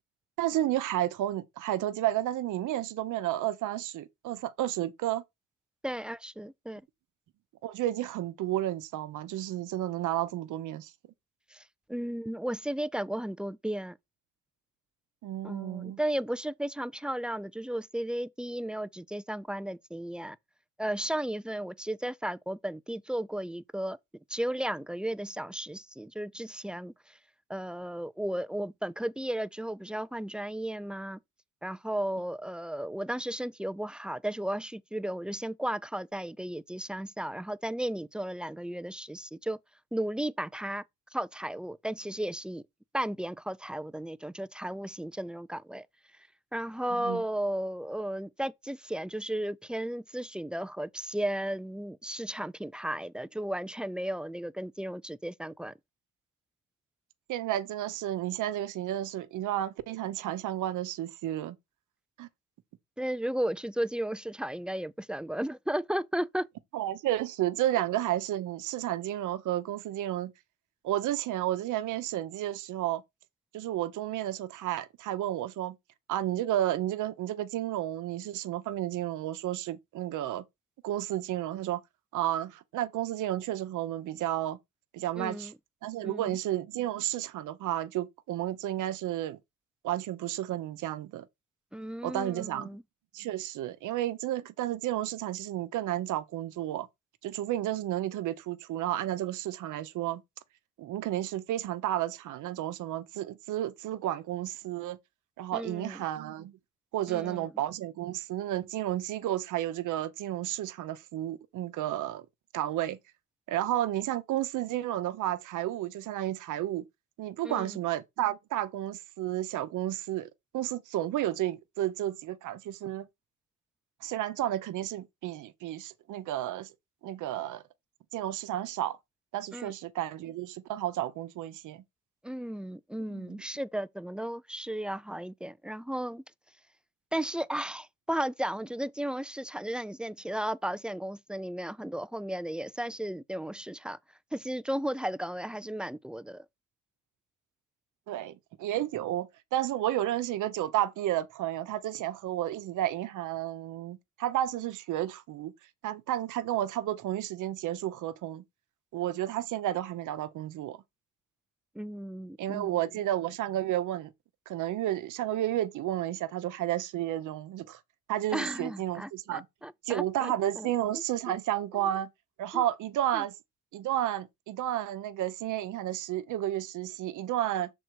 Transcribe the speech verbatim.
但是你海投海投几百个，但是你面试都面了二三十、二三二十个，对，二十，对。我觉得已经很多了，你知道吗？就是真的能拿到这么多面试。嗯，我 C V 改过很多遍。嗯，嗯，但也不是非常漂亮的，就是我 C V 第一没有直接相关的经验。呃，上一份我其实在法国本地做过一个只有两个月的小实习，就是之前，呃，我我本科毕业了之后不是要换专业吗？然后呃，我当时身体又不好，但是我要续居留，我就先挂靠在一个野鸡商校，然后在那里做了两个月的实习，就努力把它靠财务，但其实也是以半边靠财务的那种，就是财务行政那种岗位。然后呃，在之前就是偏咨询的和偏市场品牌的，就完全没有那个跟金融直接相关。现在真的是，你现在这个实习真的是一段非常强相关的实习了。但如果我去做金融市场，应该也不相关吧？哦，确实，这两个还是你市场金融和公司金融。我之前我之前面审计的时候，就是我中面的时候，他他还问我说啊，你这个你这个你这个金融你是什么方面的金融？我说是那个公司金融。他说啊，那公司金融确实和我们比较比较 match。嗯，但是如果你是金融市场的话，就我们这应该是完全不适合你这样的。嗯，我当时就想，确实，因为真的，但是金融市场其实你更难找工作，就除非你真是能力特别突出，然后按照这个市场来说，你肯定是非常大的厂，那种什么资资资管公司，然后银行、嗯、或者那种保险公司，那种金融机构才有这个金融市场的服务那个岗位。然后你像公司金融的话，财务就相当于财务，你不管什么大、嗯、大公司小公司，公司总会有这这这几个岗。其实虽然赚的肯定是比比那个那个金融市场少，但是确实感觉就是更好找工作一些。嗯嗯，是的，怎么都是要好一点。然后但是唉，不好讲，我觉得金融市场就像你之前提到的保险公司里面很多后面的也算是金融市场，它其实中后台的岗位还是蛮多的。对，也有，但是我有认识一个九大毕业的朋友，他之前和我一起在银行，他当时是学徒，他但他跟我差不多同一时间结束合同，我觉得他现在都还没找到工作。嗯，因为我记得我上个月问，可能月上个月月底问了一下，他说还在失业中，就他就是学金融市场，九大的金融市场相关，然后一段一段一段那个兴业银行的十六个月实习，一段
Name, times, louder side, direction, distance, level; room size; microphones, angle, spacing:
voice 1, 0.4-5.2 7.6-10.9 15.2-16.0 46.9-47.2 57.3-61.6 62.2-62.3 66.7-70.3 70.8-73.0 73.5-75.8 76.1-80.4 80.8-81.8 82.1-84.6 84.9-85.5 85.8-89.4 89.8-91.3 92.0-92.7 93.1-96.9 97.2-100.2 100.8-105.0 105.4-106.6 106.9-112.2 112.5-113.0 113.5-116.8 117.2-123.1 124.0-126.7 127.0-127.6 128.1-129.0 129.3-131.8 133.1-133.4 148.1-155.5 155.8-158.4 158.9-160.8 162.4-164.1 164.5-167.8 168.1-169.5 169.8-172.1 172.4-173.3 173.7-177.7, right 13 dB, 80° right, 0.9 m, -32 dB
voice 2, 5.8-6.8 11.5-11.6 11.9-14.0 15.4-20.4 20.8-24.0 24.3-27.2 27.5-31.2 31.6-39.6 39.9-40.8 41.1-42.6 42.9-45.9 46.5-55.7 63.0-66.5 85.2-85.5 86.0-86.4 91.7-92.8 105.5-106.0 107.1-107.5 117.4-117.8 129.5-129.7 132.2-136.2 137.1-144.0 144.3-146.5 161.8-162.8 168.3-170.7 170.9-171.4 171.7-171.9 172.5-172.6 173.1-173.2, right 1 dB, 5° right, 0.4 m, -34 dB
6.5 x 4.2 x 4.6 m
cardioid pair, 90°, 30 cm